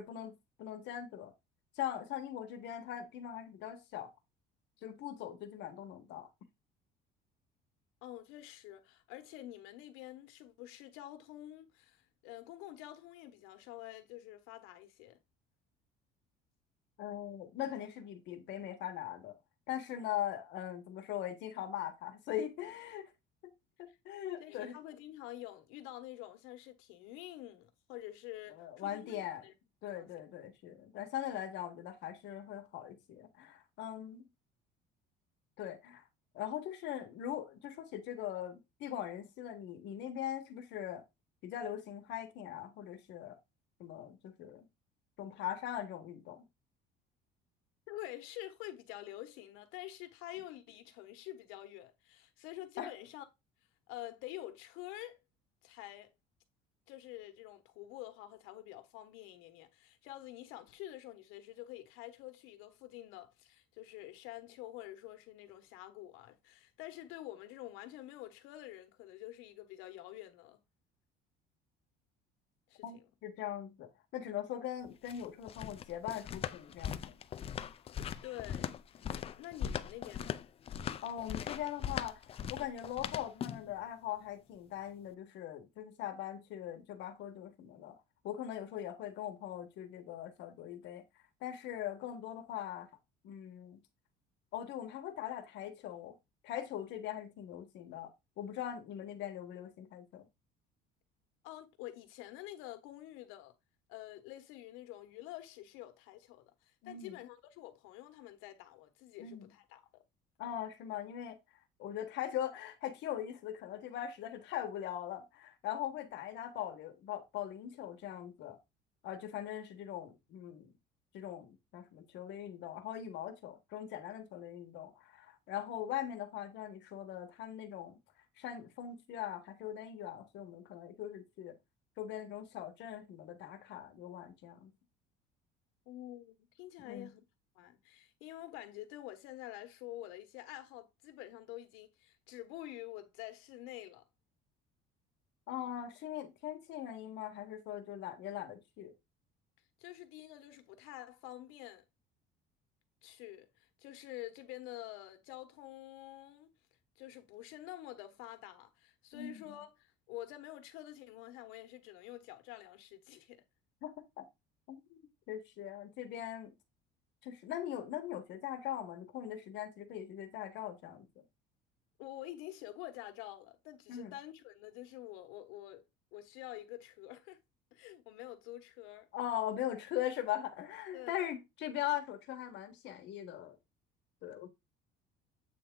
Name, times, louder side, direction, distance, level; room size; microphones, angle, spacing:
voice 1, 0.0-1.3 1.8-4.1 4.8-6.3 17.0-19.4 19.7-23.1 23.8-24.8 28.6-29.4 29.8-34.3 35.6-36.0 36.3-41.0 41.4-43.4 43.8-44.7 45.2-46.4 52.8-52.9 72.8-77.2 81.0-87.9 88.2-91.0 91.4-92.9 93.2-93.8 94.5-96.2 96.4-100.3 106.8-107.1 109.2-109.5 110.4-111.4 111.8-118.6 119.0-120.7 121.1-128.0 128.4-131.6 132.0-134.7 136.8-137.1 145.5-148.9 159.1-159.6 163.8-164.2 164.7-165.0 165.3-166.5 167.2-171.2 173.9-174.1 179.1-183.6 184.2-184.5, left 11 dB, 65° left, 1.4 m, -41 dB
voice 2, 8.0-15.2 23.9-24.0 24.4-29.5 29.9-30.1 47.9-53.2 53.9-55.2 55.6-56.1 56.9-70.6 72.7-73.0 78.2-79.0 79.4-80.4 101.4-103.6 103.9-110.0 135.9-137.2 137.5-144.1 149.8-151.8 153.0-156.5 157.0-163.4 172.0-175.8 176.1-177.4 177.7-179.1 180.9-181.3, left 15 dB, 90° left, 1.3 m, -48 dB
sound 1, 74.8-83.7, left 8 dB, 30° left, 0.4 m, -40 dB
8.4 x 3.5 x 3.8 m
cardioid pair, 145°, 20 cm